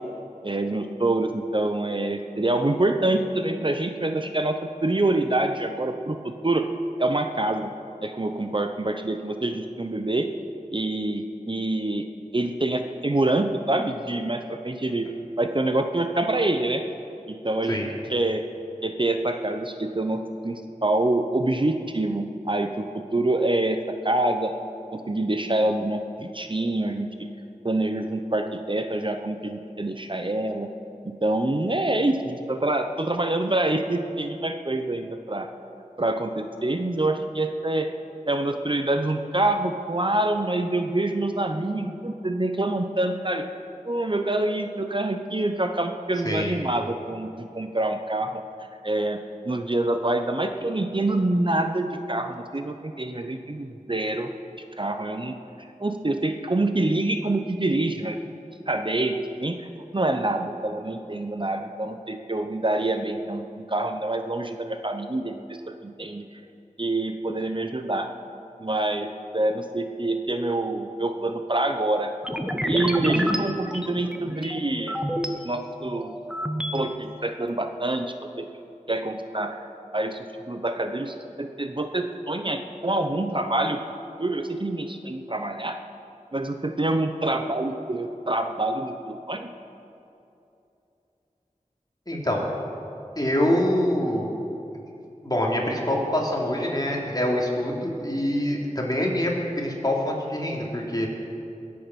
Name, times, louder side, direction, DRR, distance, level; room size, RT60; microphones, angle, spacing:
voice 1, 0.4-6.7 7.0-7.7 8.0-10.3 10.7-12.1 12.3-15.1 15.4-16.9 17.3-18.4 18.8-24.5 24.9-27.3 27.6-30.7 31.0-35.5 36.0-37.9 38.3-43.5 43.8-48.4 48.8-54.3 54.8-58.2 58.7-66.4 66.8-68.1 68.6-72.1 72.6-75.0 75.4-76.2 76.7-78.5 78.9-79.6 79.9-83.8 84.2-85.8 86.3-89.5, right 2 dB, 40° right, 6 dB, 0.8 m, -26 dB
sound 1, 72.2-75.3 75.8-76.8, equal, 5° right, 1.3 m, -29 dB
voice 2, 92.1-92.5 93.2-94.3 95.2-101.1, left 1 dB, 30° left, -2 dB, 3.0 m, -25 dB
22.5 x 8.6 x 6.1 m, 2.8 s
wide cardioid pair, 45°, 13 cm